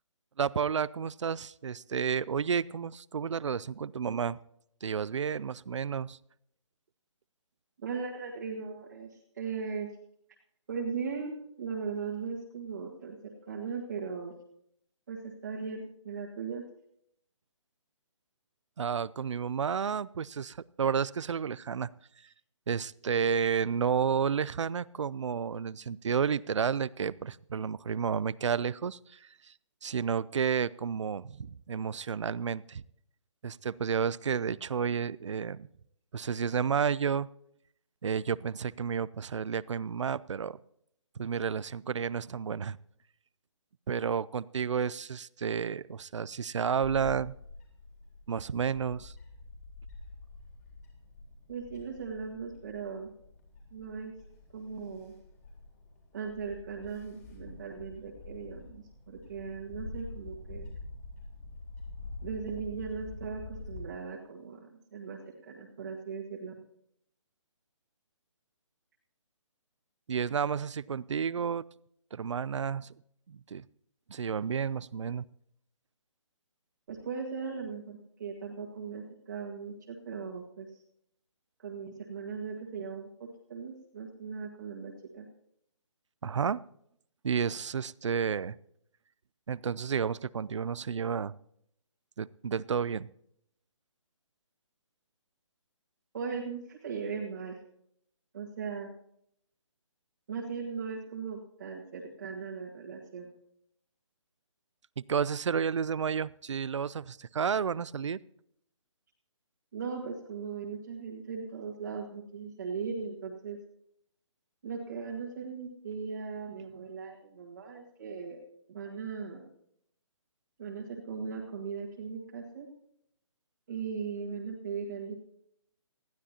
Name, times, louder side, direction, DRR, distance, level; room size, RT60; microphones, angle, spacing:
voice 1, 0.4-4.4 4.8-6.2 18.8-21.9 22.2-22.3 22.7-29.5 29.8-32.8 33.4-35.7 36.1-37.3 38.0-40.6 41.2-42.8 43.9-47.3 48.3-49.1 70.1-71.7 72.1-72.9 73.3-73.7 74.1-75.3 86.2-86.6 87.2-88.6 89.5-91.3 92.2-93.1 105.0-108.2, right 7 dB, 65° right, 21 dB, 0.5 m, -31 dB
voice 2, 7.8-9.9 10.7-13.2 13.5-14.3 15.1-16.6 51.5-53.1 53.7-54.1 54.5-55.1 56.1-60.7 62.2-66.6 76.9-80.8 81.6-85.3 96.1-97.6 98.3-98.9 100.3-103.3 109.7-113.6 114.6-118.4 118.7-119.5 120.6-122.7 123.7-125.1, right 5 dB, 35° right, -3 dB, 1.8 m, -38 dB
Bird / Wind, 46.8-63.8, left 3 dB, 30° left, 4.0 m, -47 dB
20.0 x 15.0 x 2.9 m, 0.72 s
hypercardioid pair, 170°, 16 cm